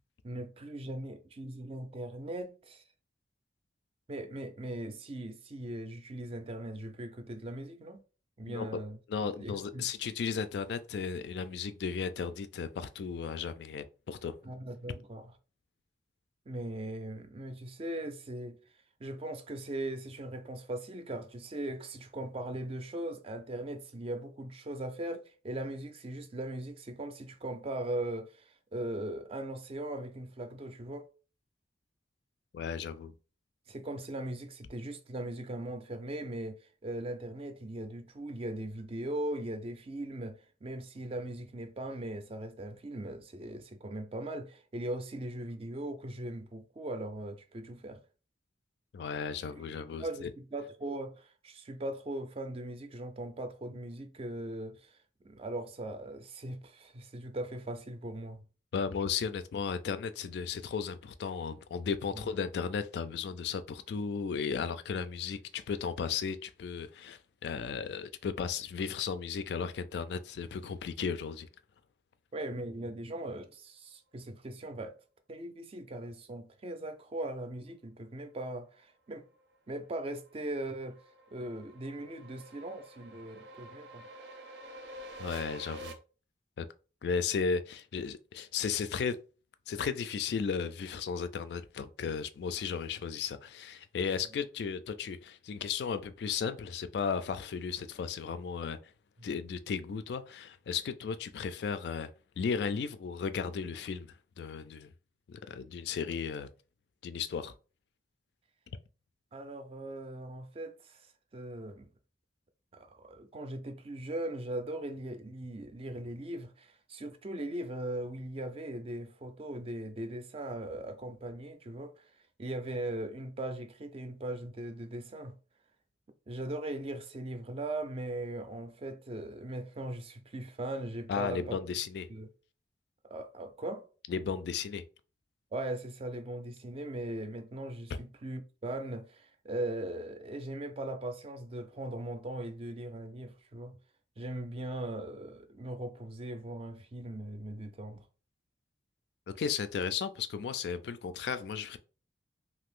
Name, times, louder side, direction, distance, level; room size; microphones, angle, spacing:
voice 1, 0.2-2.8 4.1-8.0 8.4-9.0 9.4-9.9 14.4-15.3 16.5-18.6 19.0-31.0 33.7-48.0 49.5-49.6 50.0-55.0 55.2-58.4 62.1-62.2 72.3-75.0 75.3-79.2 79.7-81.0 81.3-84.1 99.2-99.3 109.3-111.0 111.3-111.9 112.7-122.1 122.4-125.3 126.3-131.6 132.1-132.3 133.1-133.8 135.5-143.8 144.2-148.0, right 1 dB, 30° right, 0.4 m, -39 dB
voice 2, 9.1-14.4 32.5-33.1 48.9-50.3 58.7-71.5 85.2-85.9 86.6-86.7 87.0-89.2 89.7-98.8 99.2-102.1 102.4-104.9 105.3-106.5 107.0-107.5 131.1-132.1 134.1-134.8 149.4-151.8, left 6 dB, 65° left, 0.3 m, -35 dB
sound 1, 79.3-85.9, right 1 dB, 75° right, 0.7 m, -49 dB
2.6 x 2.4 x 3.5 m
head